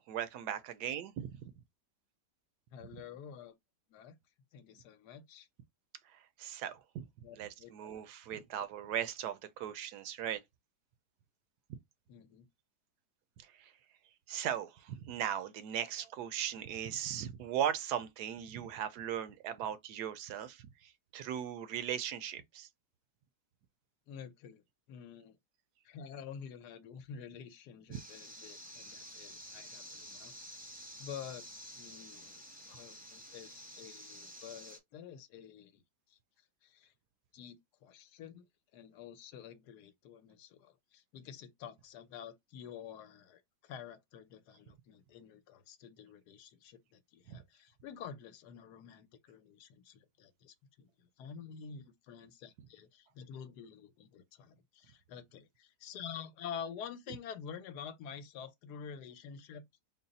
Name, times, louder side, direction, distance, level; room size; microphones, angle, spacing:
voice 1, 0.1-1.3 6.0-7.1 7.3-10.4 13.4-13.7 14.3-22.7 27.9-28.0 47.3-47.4, right 9 dB, 75° right, 1.1 m, -38 dB
voice 2, 2.7-3.6 3.9-4.1 4.5-5.5 7.2-7.9 12.1-12.5 24.1-25.4 25.8-31.5 31.7-35.8 36.1-36.2 36.6-36.9 37.3-38.5 38.7-59.7, left 7 dB, 70° left, 1.2 m, -49 dB
sound 1, 27.9-34.8, equal, 5° right, 0.6 m, -50 dB
4.0 x 2.0 x 3.9 m
omnidirectional pair, 1.9 m